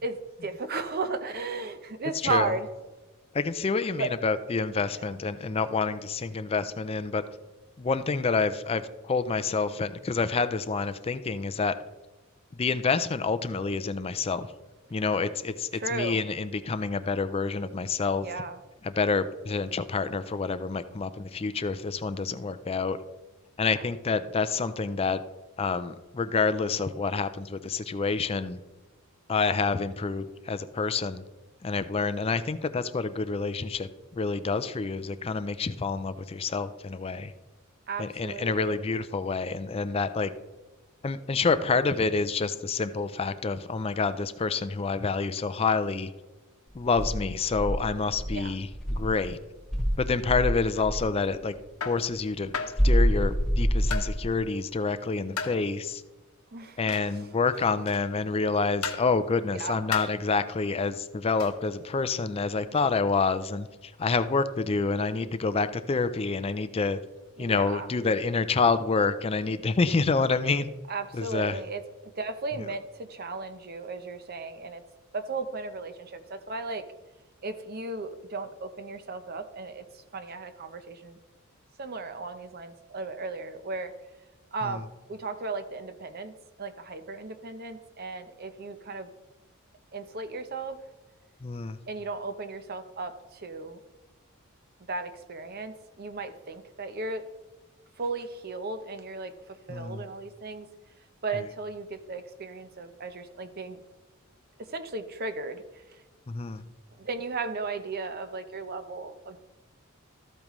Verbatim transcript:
is difficult. It's, it's hard. I can see what you mean but, about the investment and, and not wanting to sink investment in, but one thing that I've I've told myself, and because I've had this line of thinking, is that the investment ultimately is into myself. You know, it's it's it's True. me in, in becoming a better version of myself, yeah. a better potential partner for whatever might come up in the future if this one doesn't work out. And I think that that's something that, um, regardless of what happens with the situation, I have improved as a person, and I've learned. And I think that that's what a good relationship really does for you, is it kind of makes you fall in love with yourself in a way, in, in, in a really beautiful way. And, and that, like, and in short, part of it is just the simple fact of, oh my God, this person who I value so highly loves me, so I must be yeah. great. But then part of it is also that it like forces you to stare your deepest insecurities directly in the face and work on them and realize, oh goodness, yeah. I'm not exactly as developed as a person as I thought I was, and I have work to do, and I need to go back to therapy, and I need to, you know, yeah. do that inner child work, and I need to, you know what I mean? Absolutely. Uh, it's definitely yeah. meant to challenge you, as you're saying, and it's that's the whole point of relationships. That's why, like, if you don't open yourself up, and it's funny, I had a conversation similar along these lines a little bit earlier, where um, mm. we talked about like the independence, like the hyper independence, and if you kind of insulate yourself mm. and you don't open yourself up to that experience, you might think that you're fully healed and you're like fulfilled mm. and all these things, but mm. until you get the experience of, as you're like being essentially triggered, mm-hmm. then you have no idea of like your level of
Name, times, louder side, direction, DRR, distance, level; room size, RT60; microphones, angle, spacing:
voice 1, 0.0-2.7 4.0-4.1 4.9-5.1 15.7-16.2 18.2-18.6 23.7-23.8 37.9-38.8 48.3-48.5 55.4-55.6 56.5-57.2 59.6-59.8 67.4-67.9 70.9-74.8 75.1-76.8 77.4-79.8 80.1-81.2 81.8-83.9 84.5-86.3 86.6-89.1 89.9-90.8 91.9-93.8 94.9-97.2 98.0-100.7 101.2-103.8 104.6-105.8 107.0-109.4, right 3 dB, 45° right, 10 dB, 0.7 m, -35 dB
voice 2, 2.1-2.5 3.3-7.2 7.8-11.7 12.6-14.5 14.9-18.3 18.8-23.0 23.6-25.2 25.6-28.6 29.3-31.2 31.6-37.3 38.0-40.3 41.0-46.1 46.7-49.4 50.0-51.5 51.8-52.5 52.8-56.0 56.8-67.0 67.4-70.7 71.1-71.6 84.6-84.8 91.4-91.8 99.7-100.1 106.3-106.6, left 4 dB, 25° left, 12 dB, 0.4 m, -28 dB
Insect, 46.9-49.2 49.7-51.1 52.8-54.4, equal, ahead, 1.4 m, -26 dB
sound 1, 50.8-51.0 51.8-52.1 52.5-52.8 53.9-54.2 55.4-55.6 56.9-57.2 57.9-58.2 58.8-59.1 59.9-60.2 61.4-61.6, left 5 dB, 80° left, 1.0 m, -34 dB
13.5 x 8.6 x 3.1 m, 1.1 s
head